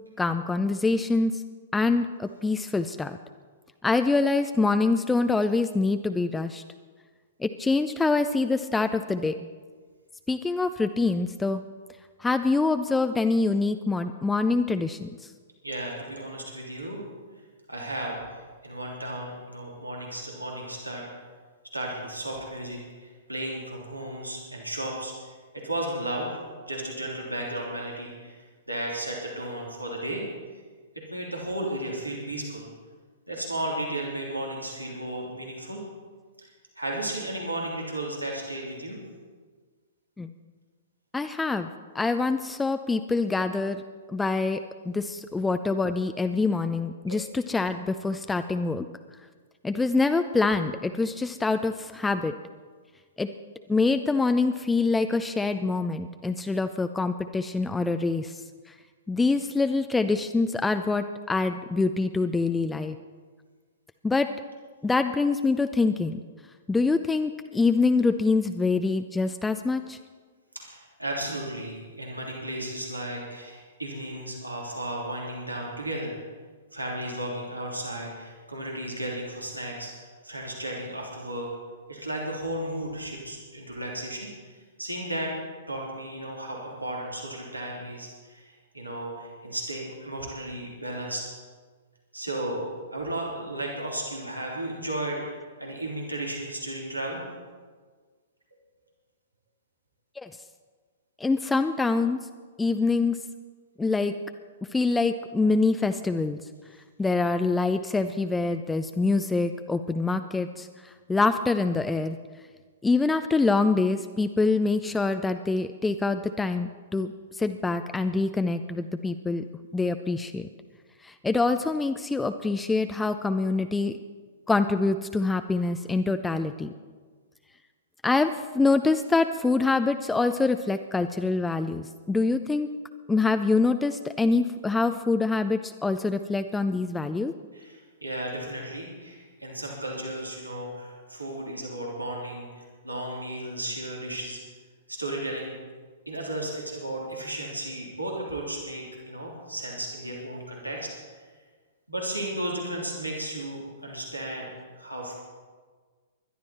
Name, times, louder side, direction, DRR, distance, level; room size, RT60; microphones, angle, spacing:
voice 1, 0.2-1.4 1.7-3.2 3.8-6.6 7.4-9.5 10.3-11.6 12.2-15.3 40.2-40.3 41.1-41.7 41.9-43.8 44.1-48.9 49.6-52.4 53.2-53.3 53.7-58.7 59.1-63.0 64.0-64.3 64.8-66.2 66.7-70.0 100.2-100.3 101.2-102.3 102.6-103.2 103.8-104.1 104.7-106.4 107.0-112.2 112.8-120.5 121.0-124.0 124.5-126.7 128.0-132.7 133.1-137.3, left 3 dB, 10° left, 9 dB, 0.5 m, -25 dB
voice 2, 15.6-17.0 17.7-21.0 21.7-25.1 25.5-28.4 28.7-30.2 31.1-32.7 33.3-35.8 36.4-36.5 36.8-39.0 47.1-47.2 70.5-76.1 76.7-81.5 81.9-85.3 85.7-91.2 92.1-97.2 137.5-144.4 144.9-145.5 146.1-150.9 151.9-155.1, right 1 dB, 90° right, -2 dB, 3.2 m, -34 dB
20.5 x 12.0 x 4.2 m, 1.5 s
figure-of-eight pair, 110°, 0 cm